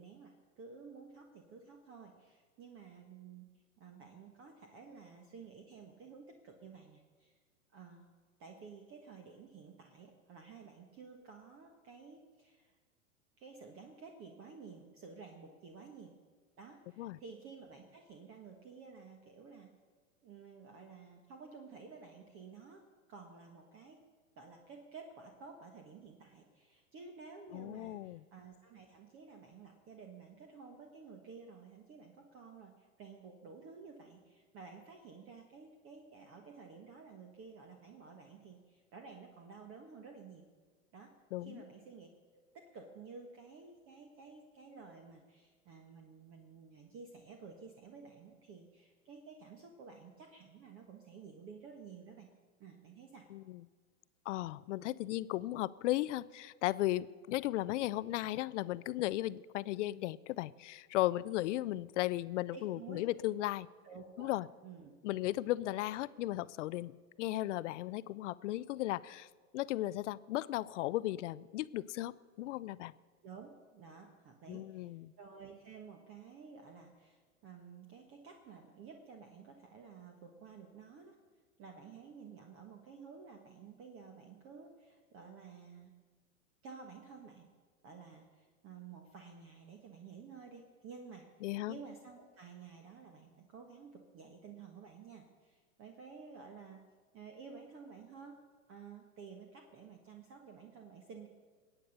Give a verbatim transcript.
Nếu mà cứ muốn khóc thì cứ khóc thôi. Nhưng mà à, bạn có thể là suy nghĩ theo một cái hướng tích cực như vậy nè. À, tại vì cái thời điểm hiện tại là hai bạn chưa có cái cái sự gắn kết gì quá nhiều, sự ràng buộc gì quá nhiều. Đó, Đúng rồi. thì khi mà bạn phát hiện ra người kia là kiểu là ừm, gọi là không có chung thủy với bạn thì nó còn là một cái gọi là cái kết quả tốt ở thời điểm hiện tại. Chứ nếu như mà Ồ! à, sau này thậm chí là bạn lập gia đình, bạn kết hôn với cái người kia rồi, thậm chí bạn có con rồi, ràng buộc đủ thứ như vậy mà bạn phát hiện ra cái cái cái- ở cái thời điểm đó là người kia gọi là phản bội bạn thì rõ ràng nó còn đau đớn hơn rất là nhiều. Đó, khi mà Đúng. bạn suy nghĩ tích cực như cái cái cái cái lời mà à, mình mình à, chia sẻ vừa chia sẻ với bạn á, thì cái cái cảm xúc của bạn chắc hẳn là nó cũng sẽ dịu đi rất là nhiều đó bạn. À, bạn thấy sao? Ừm. Ờ, mình thấy tự nhiên cũng hợp lý ha. Tại vì nói chung là mấy ngày hôm nay đó là mình cứ nghĩ về khoảng thời gian đẹp đó bạn, rồi mình cứ nghĩ mình tại vì mình là một Tiếc người nuối. nghĩ về tương lai. Đúng Đúng rồi. rồi, Ừm. mình nghĩ tùm lum tà la hết, nhưng mà thật sự thì nghe theo lời bạn mình thấy cũng hợp lý, có nghĩa là nói chung là, sao ta, bớt đau khổ bởi vì là dứt được sớm, đúng hông nè bạn? Đúng, đó, hợp lý. Ừm. Rồi thêm một cái, gọi là, ừm, cái cái cách mà giúp cho bạn có thể là vượt qua được nó đó, là bạn hãy nhìn nhận ở một cái hướng là bạn bây giờ bạn cứ, gọi là, cho bản thân bạn, gọi là, ờ, một vài ngày để cho bạn nghỉ ngơi đi. Nhưng mà Vậy hả? nhưng mà sau một vài ngày đó là bạn phải cố gắng vực dậy tinh thần của bạn nha. Bạn phải, gọi là, ờ, yêu bản thân bạn hơn, ờ, tìm cái cách để mà chăm sóc cho bản thân bạn xinh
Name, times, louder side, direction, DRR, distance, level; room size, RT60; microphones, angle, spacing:
voice 1, 0.0-7.4 7.7-8.1 8.4-12.7 13.4-16.1 16.6-19.7 20.2-22.8 23.1-24.0 24.4-40.5 40.9-41.1 41.4-42.1 42.3-52.3 52.6-53.3 62.5-63.0 63.8-64.9 73.2-81.2 81.6-85.9 86.6-87.5 87.8-96.8 97.1-98.4 98.7-101.3, right 5 dB, 30° right, 4 dB, 1.5 m, -53 dB
voice 2, 27.5-28.2 41.3-41.6 53.3-53.6 54.3-63.7 64.2-64.5 65.0-69.3 69.5-72.9 74.5-75.1 91.4-91.8, left 16 dB, 55° left, 18 dB, 0.6 m, -36 dB
22.0 x 9.1 x 6.6 m, 1.5 s
hypercardioid pair, 120°, 43 cm